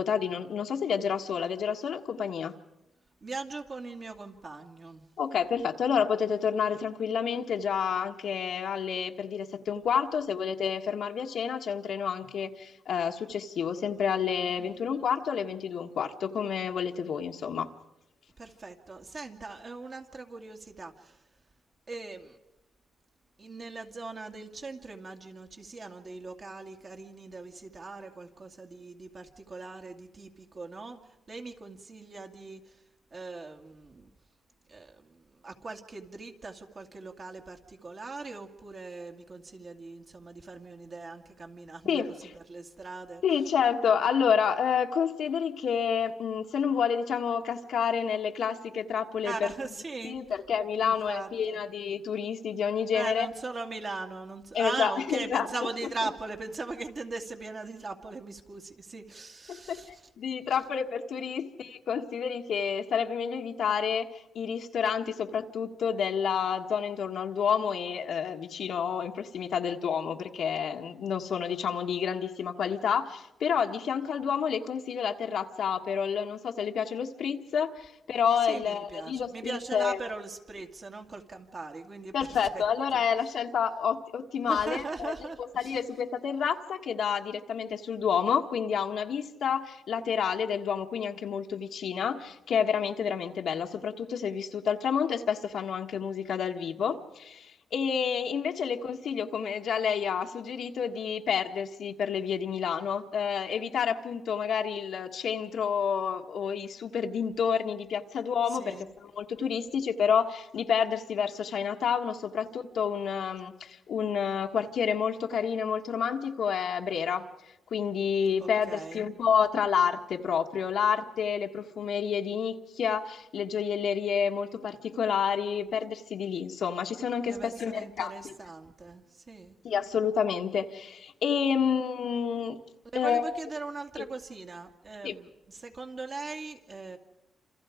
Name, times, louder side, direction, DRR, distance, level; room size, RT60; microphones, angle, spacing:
voice 1, 0.0-2.6 5.2-17.7 41.8-42.3 43.2-49.5 50.0-53.3 54.5-55.9 59.5-64.1 64.3-80.0 82.1-117.3 117.7-128.3 129.6-132.6 132.9-133.4 134.0-134.1 135.0-135.2, left 7 dB, 75° left, 3 dB, 1.4 m, -29 dB
voice 2, 3.2-5.0 18.4-20.9 21.9-22.3 23.4-31.0 31.3-32.6 33.1-34.1 34.7-34.9 35.4-42.0 42.5-43.2 49.2-50.2 50.8-51.6 52.9-59.9 78.5-82.1 82.5-82.6 82.9-83.0 84.4-85.7 108.5-108.9 118.7-119.0 127.3-129.6 132.9-137.0, right 3 dB, 45° right, 3 dB, 2.4 m, -40 dB
28.5 x 27.0 x 5.0 m, 0.91 s
cardioid pair, 95°, 0 cm